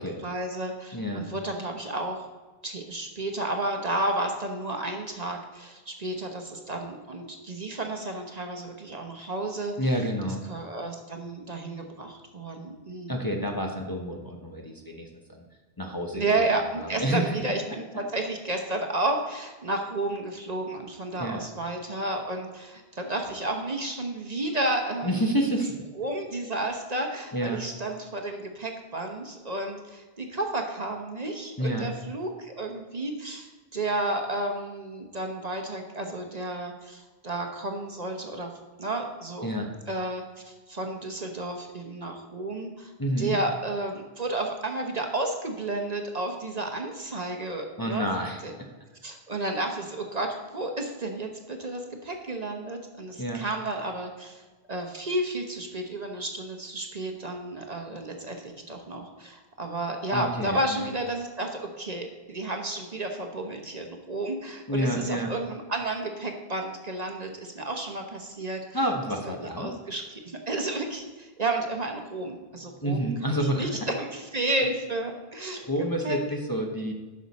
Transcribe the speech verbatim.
Reise Ja. und wurde dann, glaube ich, auch t später, aber da war es dann nur ein Tag später, dass es dann und die liefern das ja dann teilweise wirklich auch nach Hause. Ja, Das genau. Ko ist dann dahin gebracht worden. Mhm. Okay, da war es dann irgendwo in Ordnung, weil die es wenigstens dann nach Hause Ja, geliefert ja, haben. gestern wieder. Ich bin tatsächlich gestern auch nach Rom geflogen und von da aus Ja. weiter. Und da dachte ich auch nicht schon wieder ähm, dieses Rom-Desaster, weil ich Ja. stand vor dem Gepäckband und die Koffer kamen nicht und der Ja. Flug irgendwie, der ähm, dann weiter, also der da kommen sollte oder ne, so Ja. äh, von Düsseldorf eben nach Rom, Mhm. der ähm, wurde auf einmal wieder ausgeblendet auf dieser Anzeige. Oh Ne? nein. Und dann dachte ich so, oh Gott, wo ist denn jetzt bitte das Gepäck gelandet? Und es Ja. kam dann aber äh, viel, viel zu spät, über eine Stunde zu spät, dann äh, letztendlich doch noch. Aber ja, da war Okay. schon wieder, dass ich dachte, okay, die haben es schon wieder verbummelt hier in Rom und es Ja, ist auf ja. irgendeinem anderen Gepäckband gelandet, ist mir auch schon mal passiert, Ah, was was dann hier verdammt. ausgeschrieben also wirklich, ja, und immer in Rom. Also Rom Mhm. kann Also ich nicht empfehlen für Rom ist Gepäck. wirklich so die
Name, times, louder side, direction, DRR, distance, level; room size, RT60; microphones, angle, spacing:
voice 1, 0.2-2.2 2.6-9.7 10.3-13.2 16.1-25.2 25.5-25.6 25.9-38.5 38.8-39.5 39.9-42.9 43.2-48.1 48.4-48.5 49.0-54.4 54.7-68.8 69.2-73.7 74.0-76.2, right 2 dB, 40° right, 4 dB, 1.0 m, -32 dB
voice 2, 0.9-1.2 9.8-10.4 13.1-15.4 15.8-16.2 16.8-17.3 17.7-17.8 21.2-21.4 25.0-25.8 27.3-27.6 31.6-31.9 39.4-39.7 43.0-43.4 47.8-48.4 53.2-53.4 60.1-60.9 64.7-65.3 68.7-69.7 72.8-73.7 75.7-76.9, equal, 20° left, 0 dB, 0.9 m, -29 dB
10.5 x 6.5 x 4.1 m, 1.3 s
omnidirectional pair, 1.0 m